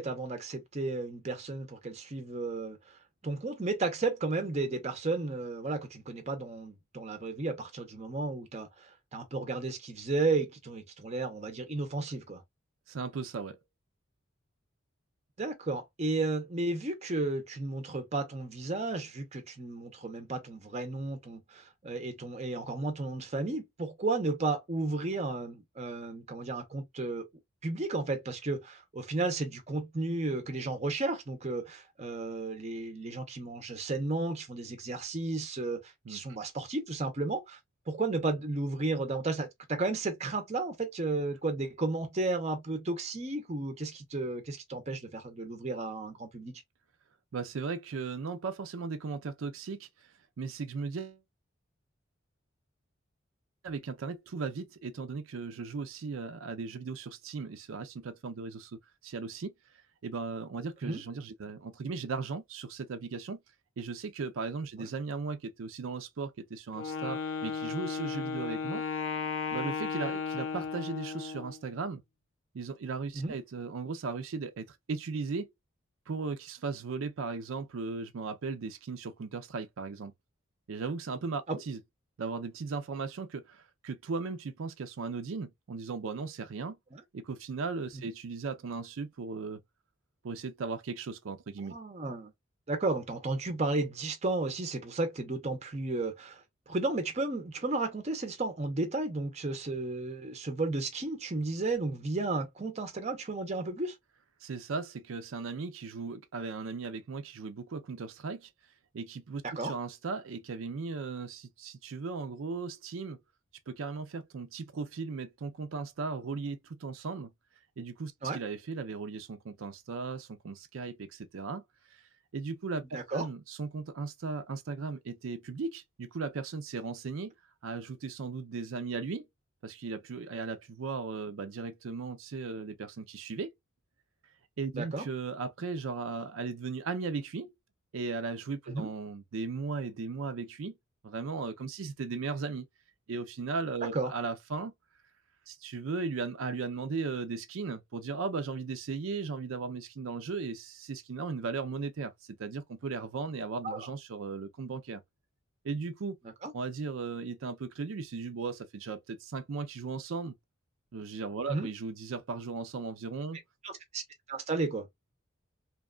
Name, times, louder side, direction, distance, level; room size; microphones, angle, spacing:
voice 1, 0.0-3.0 3.2-12.4 15.4-27.3 27.6-37.6 37.9-46.6 60.8-61.0 64.8-64.9 73.1-73.3 81.5-81.6 86.9-87.0 87.9-88.0 91.6-92.3 92.7-104.0 109.4-109.7 118.2-118.4 122.9-123.3 134.8-135.1 138.7-138.9 143.9-144.1 153.6-153.9 156.4-156.5 161.5-161.7 163.6-164.0 164.3-164.9, right 3 dB, 30° right, 0.6 m, -33 dB
voice 2, 12.9-13.6 36.1-36.4 47.3-50.1 50.4-51.2 53.6-59.5 60.0-63.4 63.8-68.8 69.5-72.0 72.5-75.5 76.1-80.1 80.7-81.8 82.2-86.8 87.1-89.6 90.2-91.7 104.4-108.5 108.9-113.2 113.7-117.3 117.8-121.6 121.9-122.0 122.3-127.3 127.6-129.3 129.6-133.5 134.6-137.5 137.9-140.7 141.0-142.6 143.1-144.7 145.5-152.1 152.4-155.0 155.6-156.2 156.5-160.3 160.9-163.4, right 4 dB, 80° right, 0.5 m, -37 dB
Wind instrument woodwind instrument, 66.7-71.6, left 5 dB, 65° left, 0.5 m, -35 dB
2.9 x 2.2 x 2.2 m
head